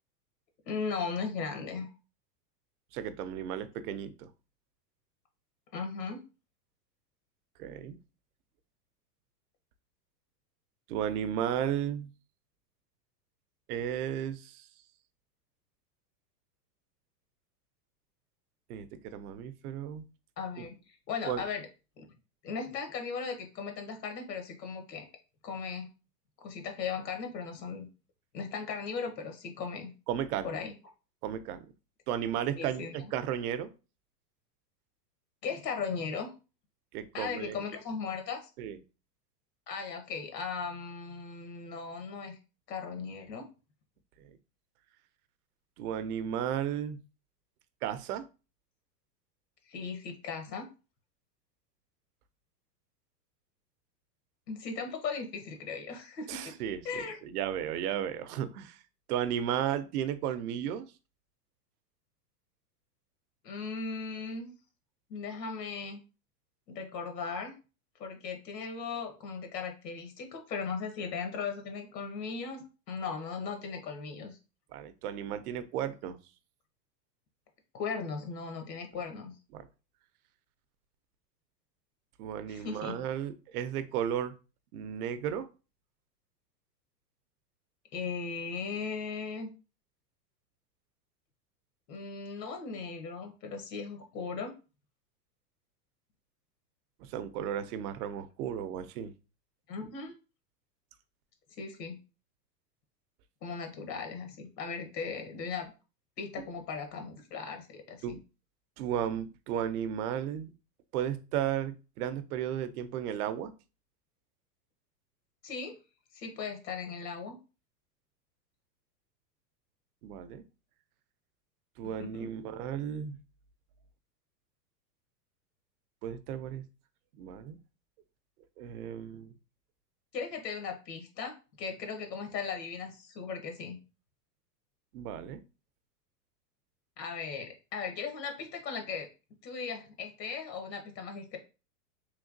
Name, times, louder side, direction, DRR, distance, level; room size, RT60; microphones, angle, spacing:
voice 1, 0.7-1.9 5.7-6.2 20.4-21.7 22.0-22.1 22.4-25.0 25.4-25.9 26.4-27.9 28.3-29.9 30.4-30.7 32.6-32.9 35.4-36.3 37.1-38.5 39.7-42.4 42.7-43.5 49.7-50.7 54.5-56.5 56.8-57.2 63.4-64.5 65.1-66.0 66.7-67.6 68.0-74.4 77.7-79.3 82.5-82.9 87.9-89.5 91.9-94.5 99.7-100.1 101.6-102.0 103.4-105.7 106.2-108.2 115.4-115.7 116.1-117.4 121.8-122.3 130.1-133.8 137.0-139.1 139.4-141.4, left 5 dB, 85° left, 5 dB, 1.2 m, -37 dB
voice 2, 2.9-4.3 7.6-8.0 10.9-12.1 13.7-14.6 18.7-20.1 20.6-20.7 21.3-21.4 30.1-30.5 31.2-31.7 32.1-33.7 36.9-37.6 38.6-38.8 45.8-47.0 47.8-48.3 56.3-58.8 59.1-60.9 74.7-76.2 79.5-79.7 82.2-84.3 84.7-85.5 97.0-99.1 106.4-106.5 108.0-108.2 108.8-110.5 110.9-113.5 120.0-120.4 121.8-123.2 126.0-126.6 127.2-127.6 128.6-129.3 134.9-135.4, right 9 dB, 65° right, 12 dB, 0.6 m, -34 dB
3.2 x 2.8 x 2.6 m, 0.32 s
hypercardioid pair, 130°, 49 cm